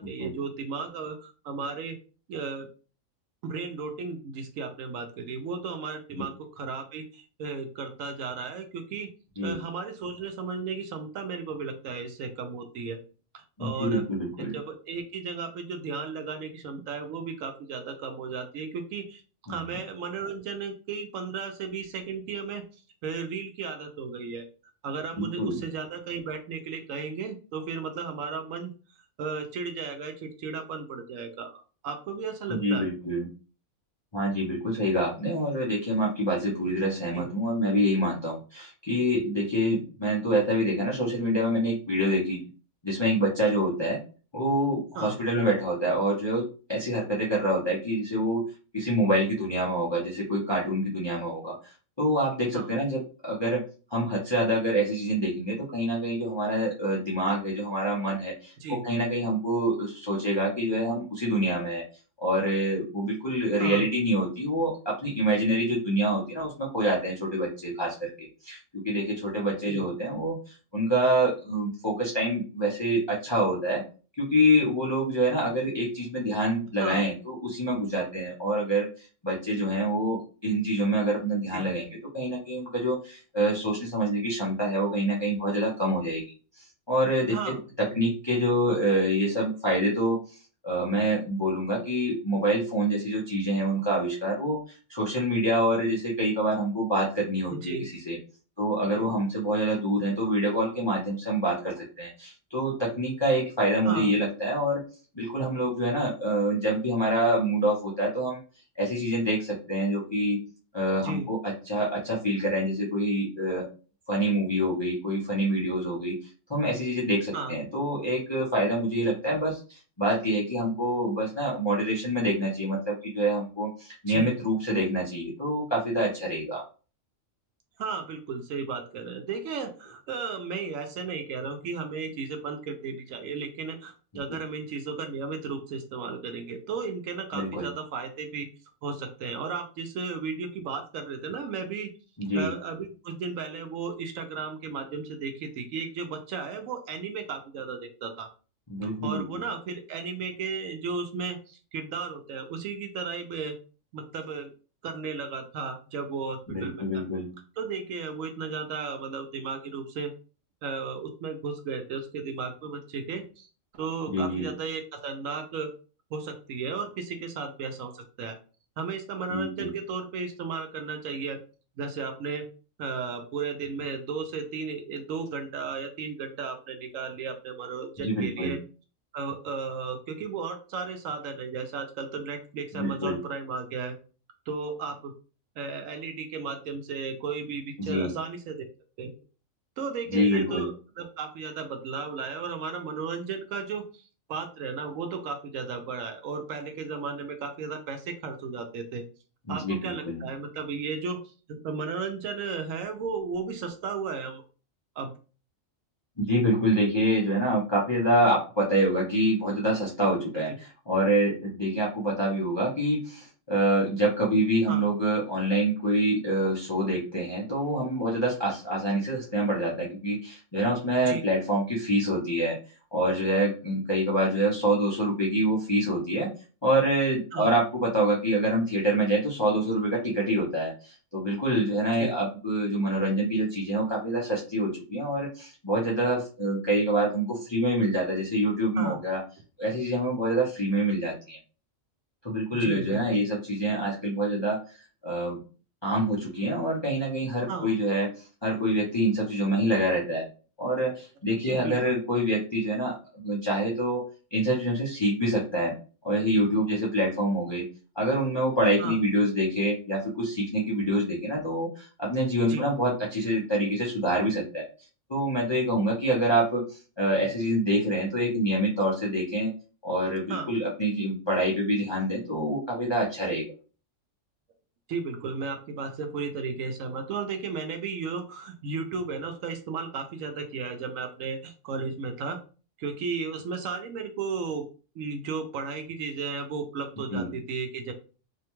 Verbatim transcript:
ये जो दिमाग अ, हमारे अ, ब्रेन रोटिंग जिसकी आपने बात करी, वो तो हमारे दिमाग जी, को खराब ही अ, करता जा रहा है क्योंकि अ, जी। हमारी सोचने-समझने की क्षमता मेरे को भी लगता है इससे कम होती है। जी, और बिल्कुल, बिल्कुल। जब एक ही जगह पे जो ध्यान लगाने की क्षमता है, वो भी काफ़ी ज़्यादा कम हो जाती है क्योंकि हाँ, हाँ। हमें मनोरंजन की पंद्रह से बीस सेकंड की हमें अ, रील की आदत हो गई है। अगर आप मुझे बिल्कुल। उससे ज़्यादा कहीं बैठने के लिए कहेंगे, तो फिर मतलब हमारा मन अ, चिढ़ जाएगा, चिड़चिड़ापन बढ़ जाएगा। आपको भी ऐसा जी, लगता है? बिल्कुल। हाँ जी, बिल्कुल सही कहा आपने और देखिए मैं आपकी बात से पूरी तरह जी, सहमत हूँ और मैं भी यही मानता हूँ कि देखिए मैंने तो ऐसा भी देखा है ना सोशल मीडिया में मैंने एक वीडियो देखी, जिसमें एक बच्चा जो होता है, वो हाँ, हॉस्पिटल में बैठा होता है और जो है वो ऐसी हरकतें कर रहा होता है कि जैसे वो किसी मोबाइल की दुनिया में होगा, जैसे कोई कार्टून की दुनिया में होगा। तो आप देख हाँ, सकते हैं ना जब अगर हम हद से ज़्यादा अगर ऐसी चीज़ें देखेंगे तो कहीं न कहीं जो हमारा अ, दिमाग है, जो हमारा मन है, वो जी, कहीं न कहीं हमको सोचेगा कि जो है हम उसी दुनिया में हैं। और वो बिल्कुल हाँ, रियलिटी नहीं होती, वो अपनी इमेजिनरी जो दुनिया होती है ना, उसमें खो जाते हैं छोटे बच्चे ख़ास करके। क्योंकि देखिए छोटे बच्चे जो जी, होते हैं वो उनका अ, फ़ोकस टाइम वैसे अच्छा होता है, क्योंकि वो लोग जो है ना अगर एक चीज़ में ध्यान हाँ, लगाएँ, तो उसी में घुस जाते हैं और अगर बच्चे जो हैं वो इन चीज़ों में अगर अपना ध्यान जी, लगाएँगे, तो कहीं न कहीं उनका जो अ, सोचने-समझने की क्षमता है, वो कहीं न कहीं बहुत ज़्यादा कम हो जाएगी। और देखिए हाँ, तकनीक के जो अ, ये सब फ़ायदे तो अ, मैं बोलूँगा कि मोबाइल फ़ोन जैसी जो चीज़ें हैं, उनका आविष्कार वो सोशल मीडिया और जैसे कई कभार हमको बात करनी होती है जी, किसी से, तो अगर वो हमसे बहुत ज़्यादा दूर हैं, तो वीडियो कॉल के माध्यम से हम बात कर सकते हैं। तो तकनीक का एक फ़ायदा मुझे हाँ, ये लगता है और बिल्कुल हम लोग जो है ना अ, जब भी हमारा मूड ऑफ होता है, तो हम ऐसी चीज़ें देख सकते हैं जो कि अ, जी, हमको अच्छा अच्छा फ़ील कराएँ। जैसे कोई अ, फ़नी मूवी हो गई, कोई फ़नी वीडियोज़ हो गई, तो हम ऐसी चीज़ें देख सकते हाँ, हैं। तो एक फ़ायदा मुझे ये लगता है बस बात ये है कि हमको बस ना मॉडरेशन में देखना चाहिए मतलब कि जो है हमको जी। नियमित रूप से देखना चाहिए, तो काफ़ी ज़्यादा अच्छा रहेगा। हाँ, बिल्कुल, सही बात कर रहे हैं। देखिए अ, मैं ऐसे नहीं कह रहा हूँ कि हमें ये चीज़ें बंद कर देनी चाहिए, लेकिन जी, अगर हम इन चीज़ों का नियमित रूप से इस्तेमाल करेंगे, तो इनके ना काफ़ी बिल्कुल। ज़्यादा फ़ायदे भी हो सकते हैं। और आप जिस वीडियो की बात कर रहे थे ना, मैं भी अ, जी, अभी कुछ दिन पहले वो इंस्टाग्राम के माध्यम से देखी थी कि एक जो बच्चा है, वो एनीमे काफ़ी ज़्यादा देखता था। बिल्कुल, और वो बिल्कुल। ना फिर एनीमे के जो उसमें किरदार होते हैं, उसी की तरह ही ब मतलब करने लगा था, जब वो हॉस्पिटल में बिल्कुल, था। बिल्कुल। तो देखिए, वो इतना ज़्यादा मतलब दिमागी रूप से अ, उसमें घुस गए थे उसके दिमाग में बच्चे के, तो जी, काफ़ी जी। ज़्यादा ये खतरनाक हो सकती है और किसी के साथ भी ऐसा हो सकता है। हमें इसका मनोरंजन बिल्कुल। के तौर पे इस्तेमाल करना चाहिए। जैसे आपने अ, पूरे दिन में दो से तीन ए, दो घंटा या तीन घंटा आपने निकाल लिया अपने मनोरंजन जी, के लिए। बिल्कुल। अ अ, क्योंकि बहुत सारे साधन हैं, जैसे आजकल तो नेटफ्लिक्स, अमेज़न बिल्कुल। प्राइम आ गया है, तो आप अ, एलईडी के माध्यम से कोई भी पिक्चर जी। आसानी से देख सकते हैं। तो देखिए, जी, ये तो बिल्कुल। मतलब काफ़ी ज़्यादा बदलाव लाया है और हमारा मनोरंजन का जो पात्र है ना, वो तो काफ़ी ज़्यादा बढ़ा है और पहले के ज़माने में काफ़ी ज़्यादा पैसे खर्च हो जाते थे। जी, आपको क्या बिल्कुल। लगता है मतलब ये जो मनोरंजन है, वो वो भी सस्ता हुआ है हम अब? जी, बिल्कुल, देखिए जो है ना काफ़ी ज़्यादा आपको पता ही होगा कि बहुत ज़्यादा सस्ता हो चुका है जी, और देखिए आपको पता भी होगा कि अ, जब कभी भी हम हाँ, लोग ऑनलाइन कोई अ, शो देखते हैं, तो वो हमें बहुत ज़्यादा आस आसानी से सस्ते में पड़ जाता है क्योंकि जो है ना उसमें जी, प्लेटफ़ॉर्म की फ़ीस होती है और जो है उम, कई कभार जो है सौ दो सौ रुपए की वो फ़ीस होती है और हाँ, और आपको पता होगा कि अगर हम थिएटर में जाएँ तो सौ दो सौ रुपए का टिकट ही होता है। तो बिल्कुल जो है ना जी, अब जो मनोरंजन की जो चीज़ें हैं, वो काफ़ी ज़्यादा सस्ती हो चुकी हैं और बहुत ज़्यादा फ कई कभार तो हमको फ्री में ही मिल जाता है, जैसे यूट्यूब में हाँ, हो गया, ऐसी चीज़ें हमें बहुत ज़्यादा फ्री में ही मिल जाती हैं। तो बिल्कुल जी, जो है ना बिल्कुल। ये सब चीज़ें आजकल बहुत ज़्यादा अ, आम हो चुकी हैं और कहीं न कहीं हर हाँ, कोई जो है, हर कोई व्यक्ति इन सब चीज़ों में ही लगा रहता है। और देखिए जी, अगर बिल्कुल। कोई व्यक्ति जो है ना अ, चाहे तो इन सब चीज़ों से सीख भी सकता है और जैसे यूट्यूब जैसे प्लेटफ़ॉर्म हो गए, अगर उनमें वो पढ़ाई हाँ, की वीडियोज़ देखे या फिर कुछ सीखने की वीडियोज़ देखे ना, तो वो अपने जीवन को जी, ना बहुत अच्छे से तरीके से सुधार भी सकता है। तो मैं तो ये कहूँगा कि अगर आप अ, ऐसी चीज़ें देख रहे हैं, तो एक नियमित तौर से देखें और हाँ। बिल्कुल अपनी जी पढ़ाई पे भी ध्यान दें, तो वो काफ़ी ज़्यादा अच्छा रहेगा। जी, बिल्कुल, मैं आपकी बात से पूरी तरीके से सहमत हूँ और देखिए मैंने भी यो यूट्यूब है ना, उसका इस्तेमाल काफ़ी ज़्यादा किया है जब मैं अपने कॉलेज में था, क्योंकि उसमें सारी मेरे को उम, जो पढ़ाई की चीज़ें हैं वो उपलब्ध हो जी, जाती थी एक ही जगह।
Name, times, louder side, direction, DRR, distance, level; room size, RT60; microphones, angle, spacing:
voice 1, 0.0-2.0 2.3-2.7 3.4-9.1 9.4-13.0 13.3-14.0 14.4-22.6 23.0-24.4 24.8-28.7 29.2-32.9 37.1-37.3 44.9-45.2 52.5-52.7 58.6-58.8 63.6-63.9 69.7-69.8 76.8-77.0 81.5-81.7 87.3-87.6 97.5-97.8 103.8-104.1 111.0-111.3 117.3-117.6 124.1-124.3 127.8-138.5 138.8-141.9 142.3-148.3 148.8-153.6 153.9-154.5 154.8-157.0 157.6-160.1 160.6-163.5 163.7-165.7 166.1-168.4 168.8-171.4 171.8-172.5 172.8-178.6 179.1-184.0 184.5-185.1 185.6-188.6 189.0-189.1 189.8-199.0 199.5-201.2 201.5-204.4 205.0-205.1 214.7-214.9 221.0-221.2 227.3-227.5 232.0-232.2 238.8-239.0 242.5-243.3 247.5-247.7 250.9-251.0 251.4-252.0 258.8-259.0 262.5-262.7 270.3-270.5 274.9-282.4 282.8-284.6 284.9-287.9, right 5 dB, 80° right, 6 dB, 1.0 m, -34 dB
voice 2, 13.6-14.6 19.5-19.7 25.2-25.6 32.5-33.3 34.1-42.5 42.8-44.0 44.3-46.4 46.7-48.4 48.7-53.6 53.9-61.8 62.2-73.8 74.2-86.2 86.9-90.4 90.6-94.6 94.9-98.2 98.6-104.8 105.1-108.4 108.8-110.4 110.7-113.7 114.1-116.2 116.5-126.6 134.3-134.4 137.3-137.7 142.2-142.5 148.7-149.5 156.5-157.3 164.1-164.5 169.3-169.7 178.0-178.5 182.7-183.2 187.8-188.1 190.1-190.7 199.5-200.2 206.2-222.6 222.9-226.3 226.6-239.2 239.6-241.4 242.2-245.4 245.8-248.1 248.4-250.3 250.6-254.0 254.3-255.7 256.0-257.6 258.0-264.7 265.1-269.5 269.8-273.5 287.1-287.3, right 1 dB, 35° left, -6 dB, 0.4 m, -26 dB
2.7 x 2.2 x 2.9 m, 0.36 s
omnidirectional pair, 1.4 m